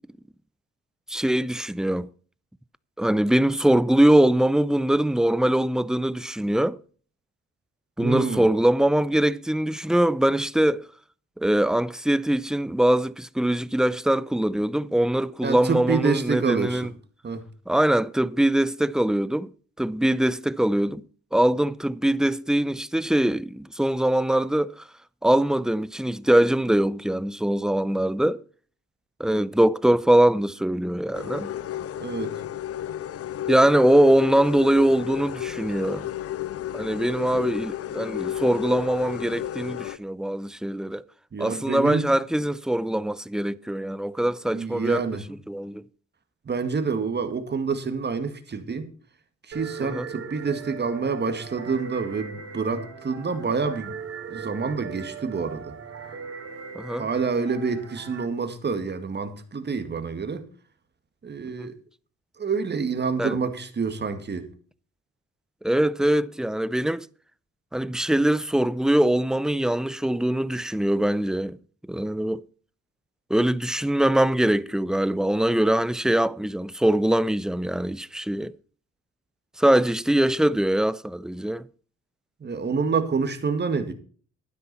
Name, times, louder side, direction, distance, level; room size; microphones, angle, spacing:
voice 1, 1.1-2.1 3.0-6.8 8.0-10.9 11.4-16.9 17.7-19.5 19.8-21.0 21.3-24.8 25.2-28.4 29.2-31.5 33.5-36.1 36.7-41.0 41.4-45.0 45.5-45.8 49.8-50.1 56.8-57.1 61.6-61.7 63.2-63.4 65.6-67.1 67.7-71.6 71.9-72.4 73.3-78.5 79.6-81.6, right 1 dB, ahead, 0.5 m, -22 dB
voice 2, 8.0-8.5 15.4-16.9 17.2-17.4 32.0-32.3 37.3-37.5 41.3-42.1 44.5-45.2 46.5-48.9 49.4-53.9 54.3-55.7 57.0-60.5 61.2-61.7 62.4-64.5 82.4-83.9, right 5 dB, 35° right, 2.1 m, -27 dB
sound 1, 31.1-40.0, left 11 dB, 50° left, 0.6 m, -32 dB
sound 2, 49.5-58.3, right 6 dB, 50° right, 3.0 m, -39 dB
12.0 x 10.0 x 4.2 m
cardioid pair, 90°, 30 cm